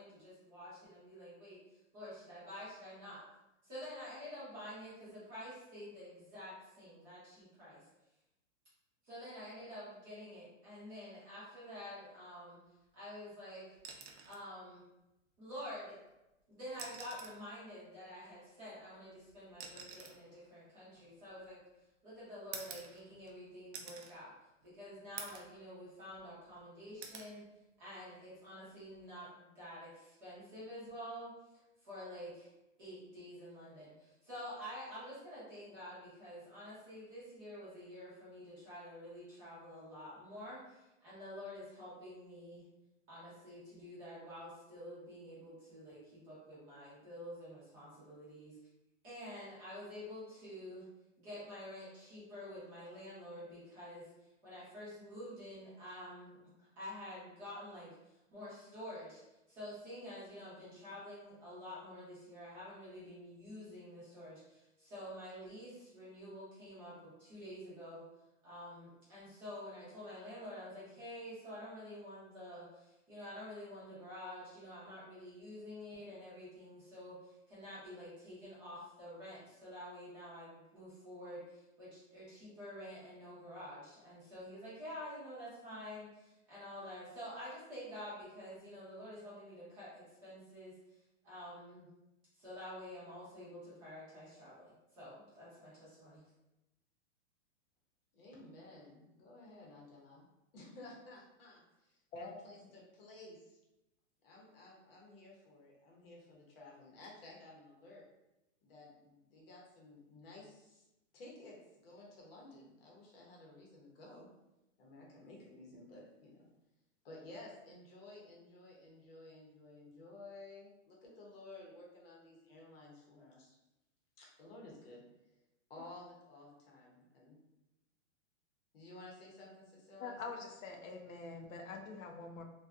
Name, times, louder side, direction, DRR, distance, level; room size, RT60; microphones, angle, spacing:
voice 1, 0.0-1.6 1.9-3.2 3.6-7.9 9.0-12.6 12.9-13.8 14.3-14.8 15.4-16.0 16.5-21.6 22.0-24.3 24.6-27.4 27.8-31.3 31.8-32.5 32.8-42.6 43.1-48.5 49.0-50.8 51.2-54.1 54.4-59.2 59.5-68.0 68.4-90.8 91.2-91.9 92.4-96.2, left 1 dB, 15° right, -10 dB, 0.6 m, -49 dB
sound 1, 13.8-14.5 15.9-16.0 16.7-17.5 18.6-21.7 22.5-23.4 23.7-24.2 24.6-24.7 25.2-25.6 26.0-26.6 27.0-27.3 28.8-29.0, right 5 dB, 60° right, 0.5 m, -49 dB
voice 2, 98.1-100.3 100.5-103.6 104.2-108.0 108.6-110.8 111.1-114.3 114.8-116.5 117.0-123.6 124.2-125.0 125.7-127.4 128.7-130.4, left 2 dB, 45° left, -3 dB, 0.8 m, -54 dB
voice 3, 102.1-102.7 130.0-132.4, left 4 dB, 80° left, 2 dB, 0.6 m, -45 dB
2.6 x 2.2 x 2.3 m, 0.95 s
hypercardioid pair, 165°, 39 cm